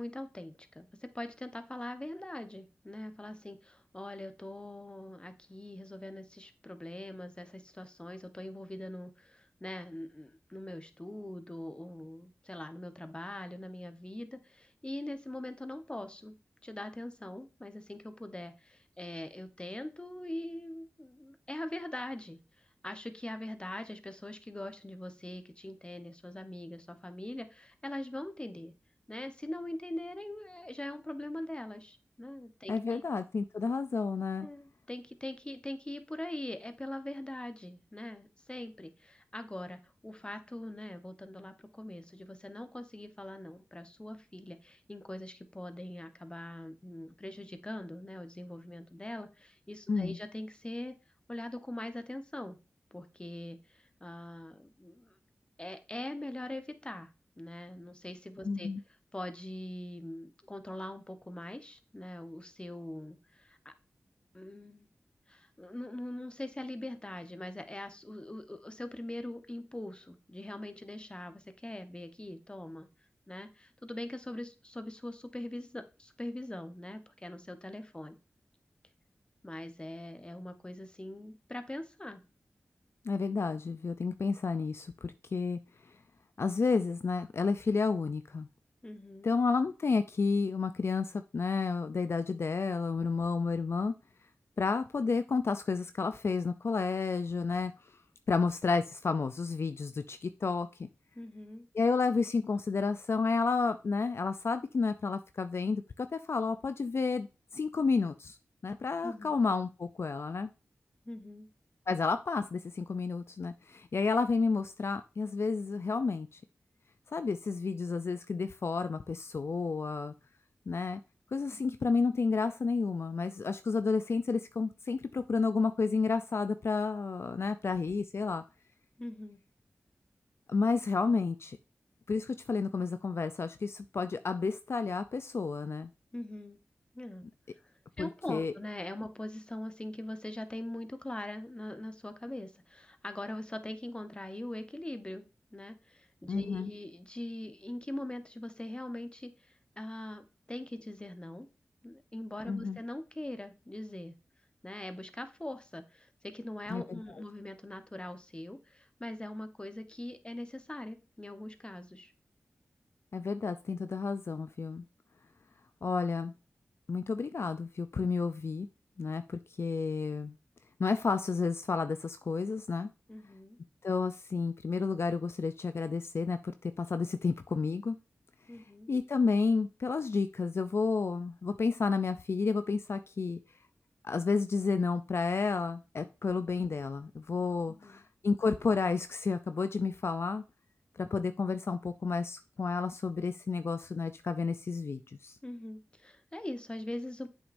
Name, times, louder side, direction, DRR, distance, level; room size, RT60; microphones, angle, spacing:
voice 1, 0.0-16.3 16.6-28.7 29.1-33.0 34.4-51.0 51.3-52.6 52.9-55.2 55.6-57.1 57.4-58.7 59.1-63.7 64.3-64.9 65.3-72.9 73.3-78.2 79.4-82.2 88.8-89.3 101.1-101.7 109.0-109.4 111.0-111.5 121.5-121.6 129.0-129.4 136.1-136.6 136.9-137.3 138.0-151.5 151.8-154.1 154.6-162.1 173.1-173.6 178.5-178.9 187.7-188.1 195.4-197.3, left 1 dB, 20° left, 8 dB, 1.0 m, -42 dB
voice 2, 32.7-34.5 49.9-50.2 58.4-58.8 83.0-85.6 86.4-88.5 89.2-93.9 94.6-97.7 98.3-100.9 101.7-107.3 107.5-108.4 108.6-110.5 111.9-116.4 117.1-120.1 120.7-121.0 121.3-128.4 130.5-131.6 132.1-135.9 138.0-138.5 146.3-146.7 152.5-152.8 156.7-157.0 163.1-164.8 165.8-166.3 166.9-168.7 169.0-170.3 170.8-172.9 173.8-178.0 178.9-183.4 184.0-190.4 191.0-195.4, left 4 dB, 60° left, 11 dB, 0.4 m, -31 dB
7.9 x 6.3 x 2.6 m, 0.30 s
cardioid pair, 50°, 5 cm